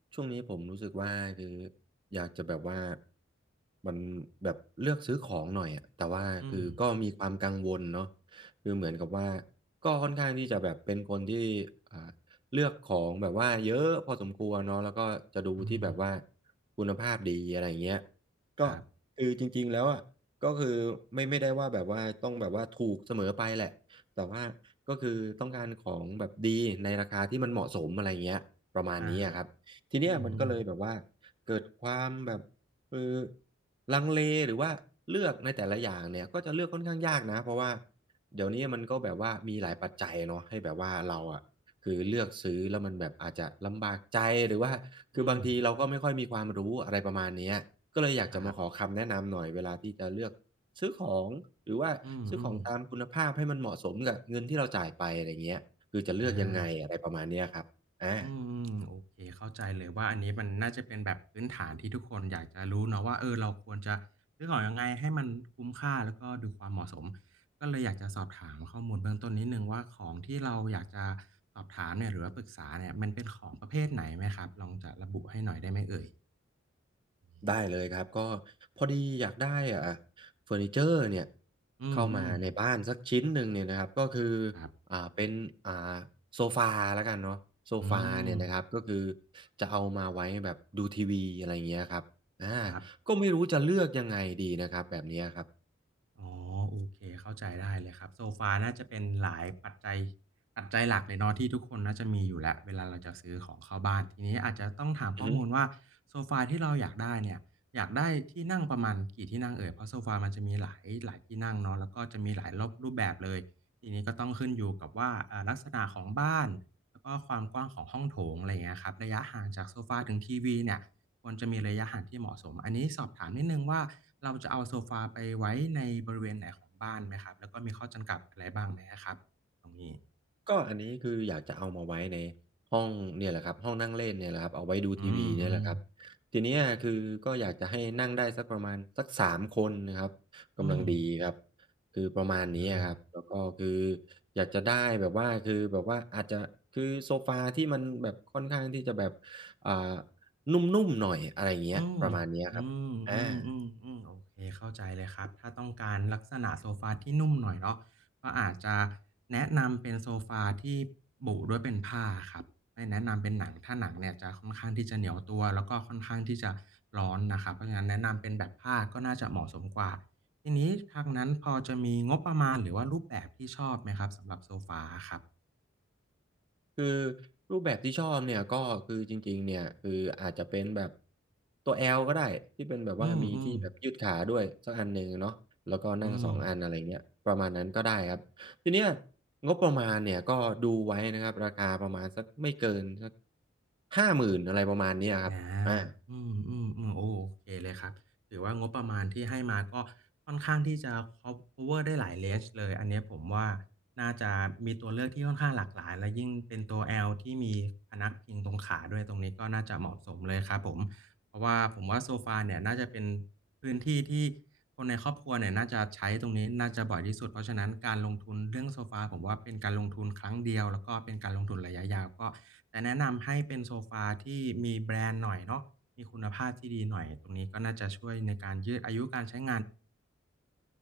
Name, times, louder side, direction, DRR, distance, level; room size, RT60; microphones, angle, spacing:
voice 1, 0.1-1.7 2.1-3.0 3.8-9.4 9.8-12.1 12.5-16.2 16.8-18.0 18.6-18.8 19.2-20.0 20.4-24.5 24.9-28.4 28.7-31.0 31.5-32.4 32.9-33.3 33.9-34.8 35.1-37.8 38.3-41.4 41.8-47.6 47.9-50.3 50.8-55.6 55.9-57.6 58.0-58.3 77.4-78.4 78.8-81.3 81.9-84.6 84.9-86.1 86.3-87.4 87.7-92.0 92.4-95.4 105.2-105.4 130.5-132.3 132.7-135.7 136.0-141.3 141.9-144.0 144.4-146.5 146.7-150.0 150.5-152.6 153.1-153.5 176.8-177.2 177.5-180.9 181.7-183.6 183.8-185.4 185.7-189.0 189.4-193.1 193.9-195.3 195.6-195.9, right 3 dB, 25° right, 7 dB, 0.5 m, -32 dB
voice 2, 6.4-6.8 15.6-15.9 18.6-18.8 29.0-29.4 30.1-30.5 45.2-45.5 48.3-48.5 52.0-52.7 56.2-56.7 58.2-64.0 64.4-67.1 67.6-71.2 71.6-76.1 81.8-82.5 84.5-84.7 87.8-88.5 92.7-92.8 96.2-100.1 100.6-105.7 106.1-107.4 107.7-113.4 113.8-116.6 117.0-120.8 121.2-129.2 129.6-130.0 135.0-135.8 140.6-141.0 142.6-142.9 151.7-152.2 152.5-157.8 158.2-159.0 159.3-160.9 161.2-162.4 162.8-166.6 166.9-170.0 170.4-175.2 183.0-183.7 186.0-186.5 195.3-197.9 198.3-199.9 200.3-203.6 204.0-213.2 213.6-214.4 214.8-225.6 226.0-229.6, right 4 dB, 85° right, 12 dB, 0.6 m, -34 dB
16.5 x 7.4 x 3.5 m, 0.38 s
head